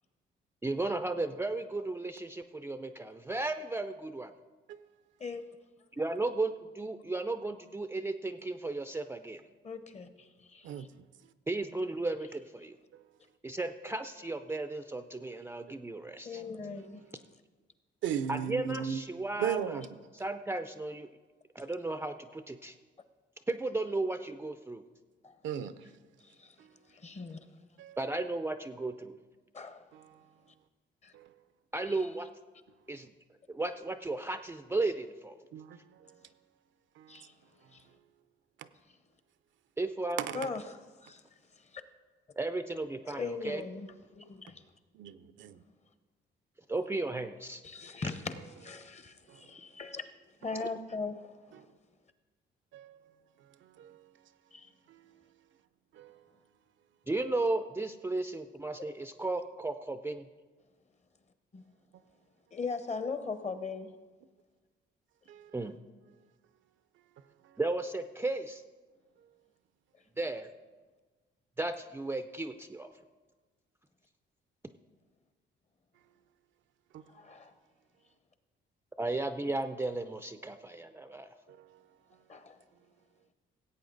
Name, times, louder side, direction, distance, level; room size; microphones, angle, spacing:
voice 1, 0.6-4.3 6.0-9.4 11.5-12.7 13.4-16.4 18.3-19.8 20.2-21.1 21.6-22.7 23.5-24.8 28.0-29.1 31.7-32.3 32.9-33.1 33.5-35.4 39.8-40.2 42.4-43.6 46.7-47.6 57.1-60.3 65.5-65.8 67.6-68.6 70.2-70.5 71.6-72.9 79.0-81.3, right 2 dB, 10° right, 0.4 m, -34 dB
voice 2, 9.6-10.9 16.2-17.0 25.2-25.4 26.2-26.6 26.9-27.4 29.5-29.9 31.0-31.1 31.9-32.1 37.1-37.9 40.3-40.6 41.0-41.8 43.0-44.7 47.6-51.7 54.5-54.7 58.8-58.9 61.5-61.6 62.5-63.9 77.1-77.5 82.3-82.6, left 4 dB, 35° left, 0.9 m, -40 dB
voice 3, 10.6-11.3 12.9-13.1 18.0-20.0 25.4-25.9 26.6-26.8 27.8-28.0 29.9-30.3 31.1-31.4 35.5-36.3 37.0-37.3 37.6-37.7 38.6-38.7 40.2-40.5 44.9-45.6 49.3-49.6 51.5-51.7 52.7-53.1 53.4-54.2 54.9-55.2 55.9-56.4 65.3-65.6 67.2-67.6 69.2-69.3 76.9-77.0 81.5-81.8, right 8 dB, 75° right, 0.6 m, -39 dB
16.5 x 8.2 x 3.9 m
cardioid pair, 90°, 20 cm